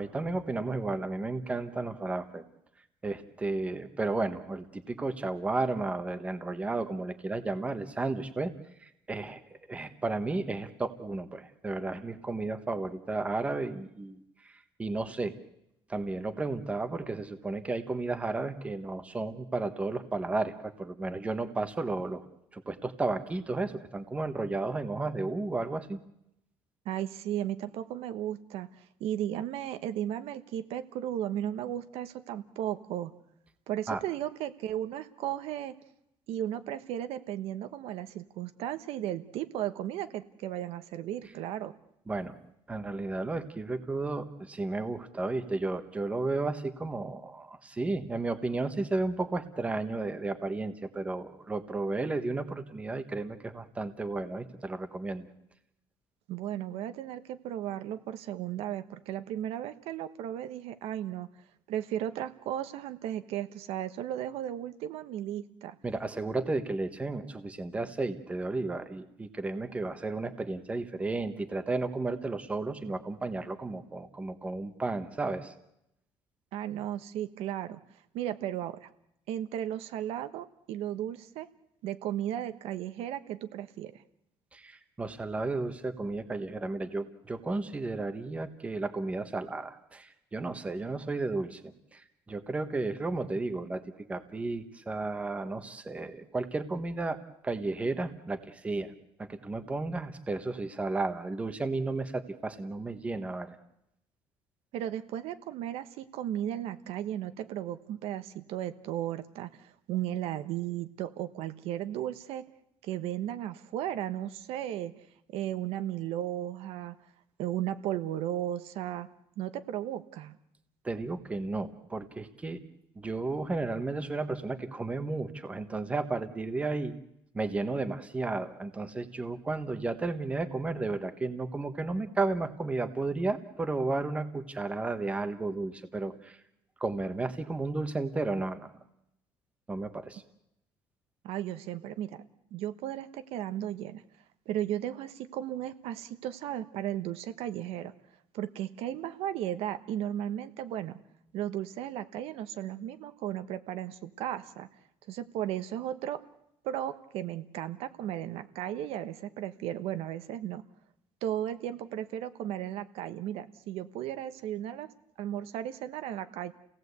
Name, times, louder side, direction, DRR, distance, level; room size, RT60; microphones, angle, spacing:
voice 1, 0.0-2.4 3.0-8.5 8.8-9.4 9.7-14.5 14.8-15.3 15.9-22.2 22.5-26.0 33.9-34.0 42.1-42.4 42.7-55.3 65.8-75.5 84.5-93.8 94.1-97.2 97.4-98.9 99.2-103.6 120.8-122.6 122.9-127.0 127.3-136.4 136.8-138.7 139.7-140.2, right 3 dB, 10° right, 9 dB, 1.2 m, -33 dB
voice 2, 26.8-33.1 33.7-35.7 36.3-41.7 56.3-61.3 61.7-65.8 76.5-77.8 78.1-78.9 79.3-81.5 81.8-84.0 104.7-112.4 112.8-114.9 115.3-117.0 117.4-119.1 119.4-120.4 141.2-142.2 142.5-144.0 144.5-147.9 148.3-151.0 151.3-154.7 155.1-156.2 156.6-160.6 161.2-164.9 165.2-166.5, right 11 dB, 70° right, 10 dB, 1.2 m, -35 dB
29.5 x 17.5 x 8.2 m, 0.83 s
cardioid pair, 180°, 10 cm